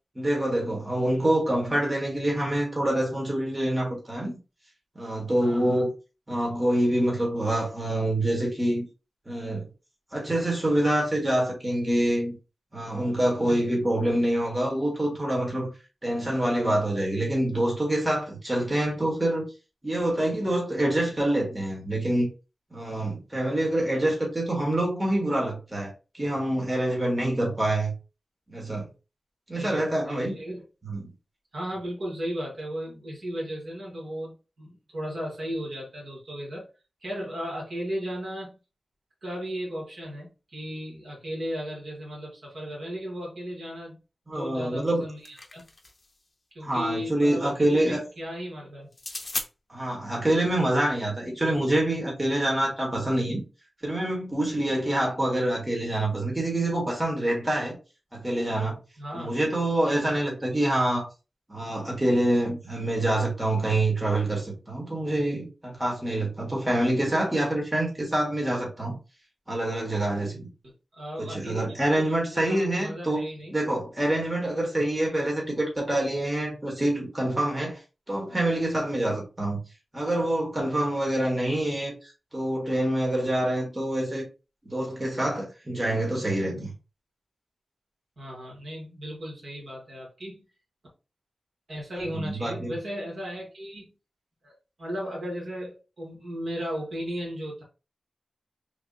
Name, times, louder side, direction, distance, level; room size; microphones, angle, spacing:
voice 1, 0.1-4.4 4.9-5.9 6.3-8.8 9.3-9.7 10.1-12.3 12.7-15.7 16.0-19.5 19.8-22.3 22.7-27.9 28.5-28.9 29.5-30.4 30.8-31.1 44.3-45.0 46.6-48.0 49.7-53.4 53.8-57.8 58.1-58.8 59.1-61.1 61.5-68.9 69.5-70.5 71.2-73.2 73.5-77.8 78.1-79.6 79.9-84.2 84.6-86.7 92.1-92.7, right 1 dB, 20° right, 1.4 m, -26 dB
voice 2, 5.4-5.8 13.4-13.8 29.5-29.8 30.1-30.6 31.5-36.7 37.0-38.5 39.2-44.0 44.3-45.7 46.5-48.9 59.0-59.4 59.9-60.2 70.9-73.5 88.2-90.5 91.7-93.9 94.4-94.5 94.8-97.6, equal, 60° right, 1.7 m, -35 dB
sound 1, 44.9-46.2 48.9-49.5, left 2 dB, 30° left, 0.7 m, -36 dB
3.4 x 2.4 x 3.9 m
wide cardioid pair, 125°, 0 cm